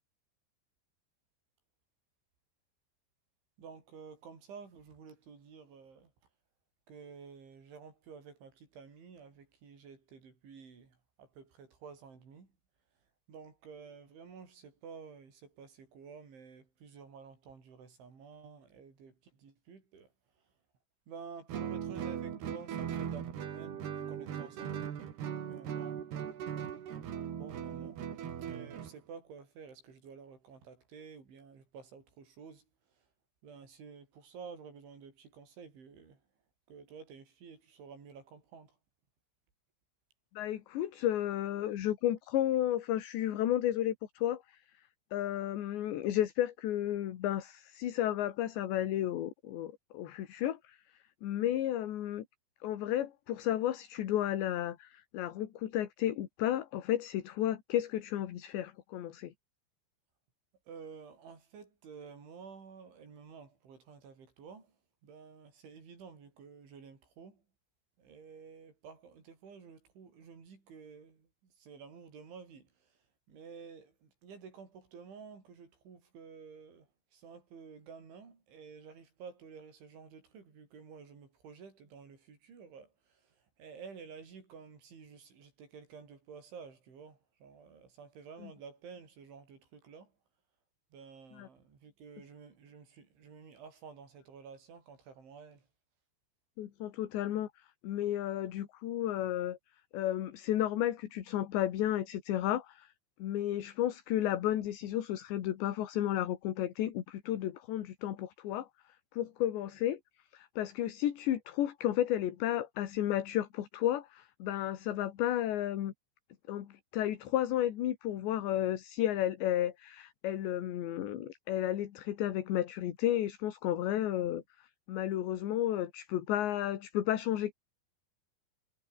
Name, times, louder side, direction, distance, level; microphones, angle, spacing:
voice 1, 3.6-6.1 6.9-12.5 13.3-20.4 21.1-24.9 25.5-26.1 27.3-28.1 28.4-33.1 33.4-36.2 36.7-38.8 60.7-67.4 68.0-90.2 90.9-95.7, right 6 dB, 80° right, 8.3 m, -51 dB
Guitar, 21.5-29.0, right 9 dB, 60° right, 4.7 m, -39 dB
voice 2, 40.4-44.6 45.1-50.8 51.2-52.3 52.6-59.3 91.4-91.5 96.6-97.5 97.8-99.6 99.9-102.9 103.2-108.7 109.1-110.0 110.3-115.9 116.5-124.4 124.9-127.5, left 12 dB, 70° left, 4.1 m, -32 dB
omnidirectional pair, 5.3 m